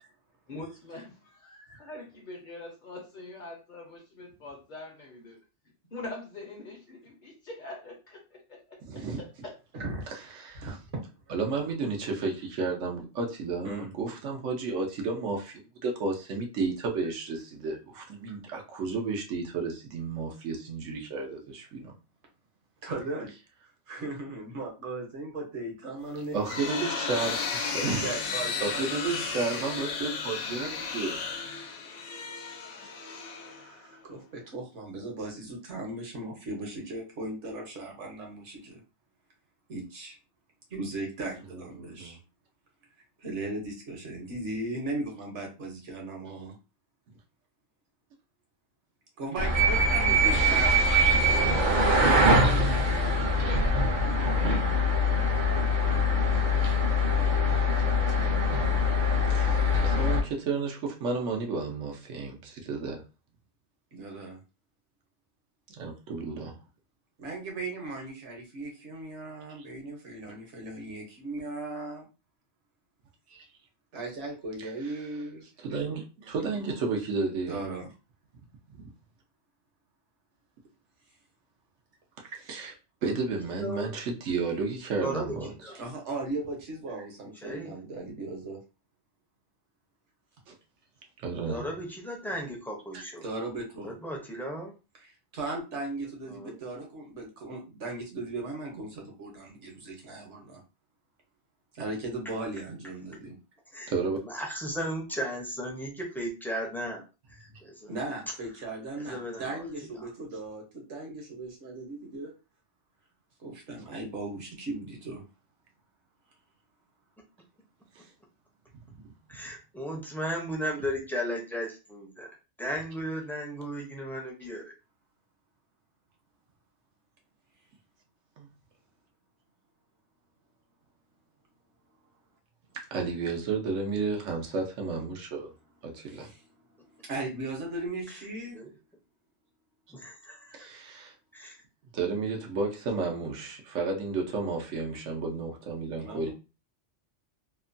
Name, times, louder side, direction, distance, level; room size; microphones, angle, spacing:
voice 1, 0.5-5.4 5.9-9.6, left 2 dB, 50° left, 0.7 m, -44 dB
voice 2, 8.8-9.2 11.3-21.9 26.3-28.1 28.6-31.2 41.5-42.2 50.2-50.4 58.7-58.8 59.3-63.0 65.7-66.6 69.6-69.7 73.3-73.4 75.6-77.6 78.8-78.9 82.3-82.7 83.0-85.5 90.5-90.6 91.2-91.7 92.9-93.0 103.9-104.2 117.9-118.0 118.7-119.1 128.4-128.5 132.9-135.5 135.8-136.3 140.5-141.1 141.9-146.3, right 4 dB, 90° right, 1.1 m, -32 dB
voice 3, 9.7-10.1 13.6-13.9 18.3-18.4 22.8-23.4 23.9-26.8 28.0-29.3 32.1-32.4 33.4-38.8 39.7-40.2 40.7-42.2 43.2-46.6 49.2-53.9 63.9-64.4 67.2-72.1 73.9-75.5 77.5-77.9 85.8-88.6 93.2-93.9 95.0-100.6 101.7-103.4 107.9-112.3 113.4-115.2 136.0-136.5 137.0-138.6 145.9-146.3, right 2 dB, 70° right, 1.2 m, -38 dB
sound 1, 26.1-34.0, left 5 dB, 80° left, 1.0 m, -34 dB
sound 2, 49.4-60.2, left 1 dB, 50° right, 0.6 m, -23 dB
voice 4, 83.6-83.9 85.0-85.3 85.6-85.8 87.4-87.7 91.5-93.3 93.8-94.7 96.3-96.6 103.7-103.9 104.2-107.0 107.3-107.9 109.0-109.7 119.3-124.7 138.1-138.2 138.5-138.7 139.9-140.7 141.3-141.6, equal, 5° left, 0.4 m, -35 dB
2.9 x 2.1 x 2.5 m
omnidirectional pair, 1.2 m